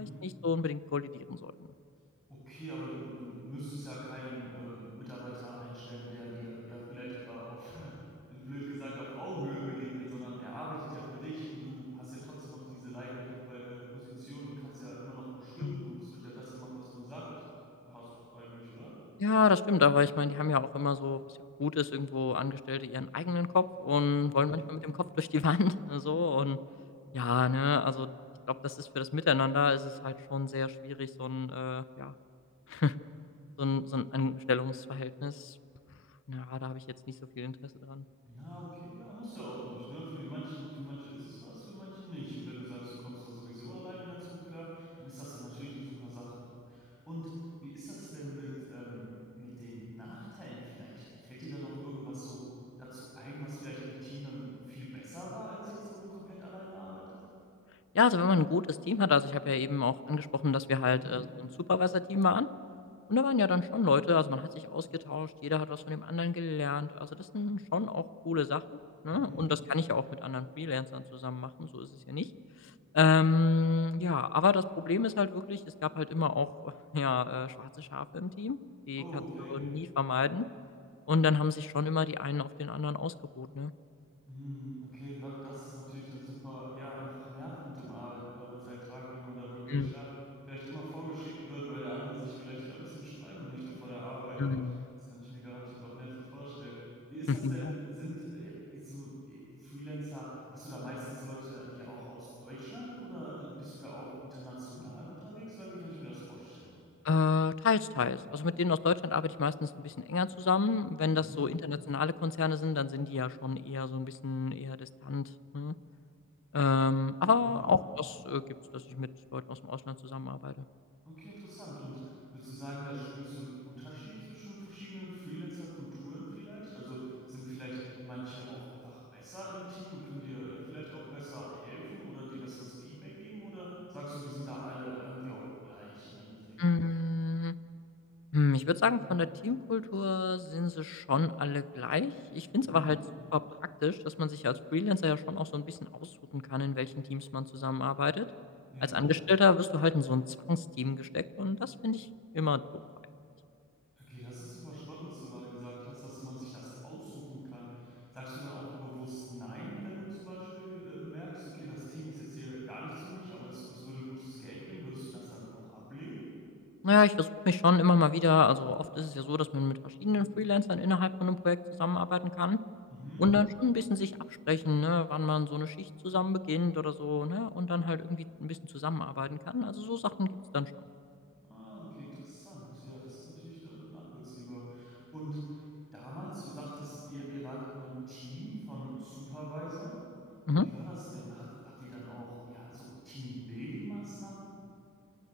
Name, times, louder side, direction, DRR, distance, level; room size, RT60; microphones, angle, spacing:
voice 1, 0.0-1.5 15.6-15.8 19.2-21.2 21.6-26.6 27.1-28.1 28.5-32.1 32.7-32.9 33.6-35.5 36.3-36.8 37.4-37.5 37.8-38.0 57.9-62.5 63.1-67.1 67.3-72.3 72.9-78.6 78.9-79.2 79.5-80.5 81.1-83.7 89.7-89.9 94.4-94.9 97.3-97.7 107.0-115.3 115.5-115.7 116.5-118.4 118.7-120.6 136.6-137.5 138.3-143.0 143.3-143.4 143.8-148.3 148.8-152.1 152.3-152.6 166.8-172.6 173.2-174.1 174.5-180.3 180.5-180.7 190.5-190.7, left 5 dB, 60° left, 16 dB, 0.6 m, -29 dB
voice 2, 2.3-7.9 8.3-17.3 17.8-18.9 24.2-24.6 38.3-49.1 49.4-52.4 52.8-57.2 60.9-61.1 69.1-69.4 79.0-79.6 84.2-90.1 90.4-94.7 95.1-96.7 97.1-106.7 111.2-111.5 117.5-117.7 121.0-136.6 142.7-142.9 148.7-148.9 154.0-166.2 172.9-173.3 181.5-185.7 185.9-190.0 190.6-194.3, equal, ahead, -8 dB, 6.7 m, -44 dB
27.0 x 17.5 x 8.2 m, 2.5 s
head